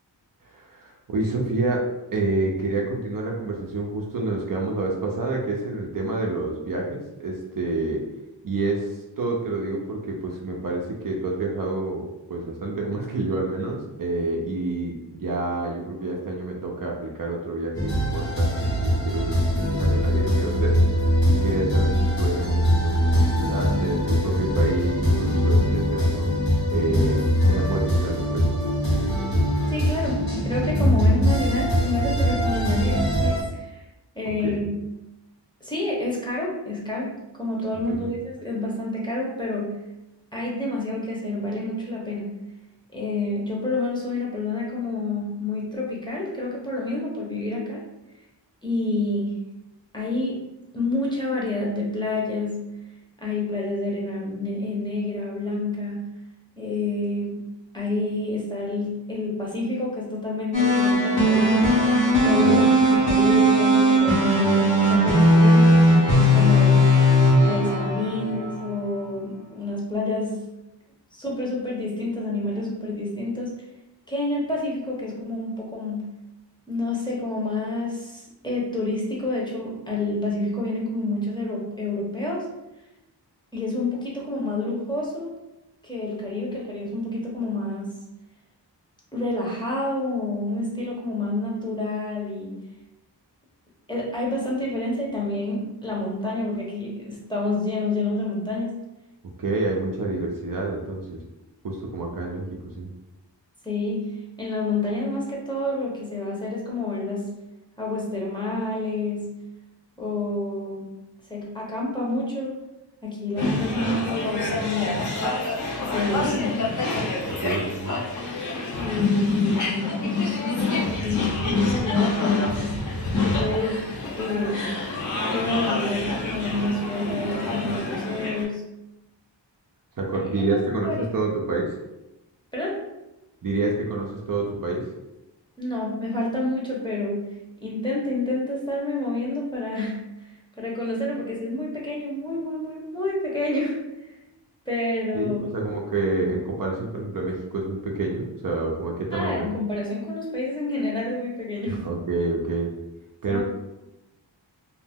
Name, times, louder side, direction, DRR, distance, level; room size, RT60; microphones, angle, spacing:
voice 1, 0.5-1.8 2.1-8.0 8.4-12.0 12.3-20.8 21.2-26.3 26.7-28.6 34.4-34.7 37.9-38.1 62.4-62.7 99.4-101.2 101.6-102.9 117.3-118.0 130.0-131.8 133.4-134.9 145.1-149.5 151.7-152.7 153.2-153.4, right 2 dB, 50° right, -1 dB, 0.5 m, -28 dB
sound 1, 17.7-33.4, equal, 90° left, 1.3 m, -22 dB
voice 2, 29.7-33.8 34.1-34.7 35.6-39.7 40.3-42.3 42.9-47.8 48.6-49.3 49.9-50.4 50.7-52.6 53.2-56.1 56.6-57.5 57.7-61.8 62.2-66.8 67.4-70.4 71.1-73.5 74.1-76.0 76.7-82.5 83.5-85.3 85.8-87.9 89.1-92.6 93.9-98.7 103.6-104.1 104.4-107.3 107.8-109.3 110.0-110.9 111.3-112.6 113.0-115.1 115.8-116.6 118.8-122.7 123.2-123.9 124.2-124.7 125.3-128.6 130.4-131.1 132.5-132.8 135.6-137.3 137.6-140.0 140.6-144.1 144.7-145.4 149.1-151.8 153.3-153.4, left 2 dB, 10° left, -4 dB, 0.8 m, -28 dB
sound 2, 60.5-68.7, equal, 60° left, 1.1 m, -18 dB
sound 3, 113.4-128.4, left 3 dB, 45° left, 0.7 m, -27 dB
2.6 x 2.0 x 3.4 m, 0.94 s
wide cardioid pair, 55°, 44 cm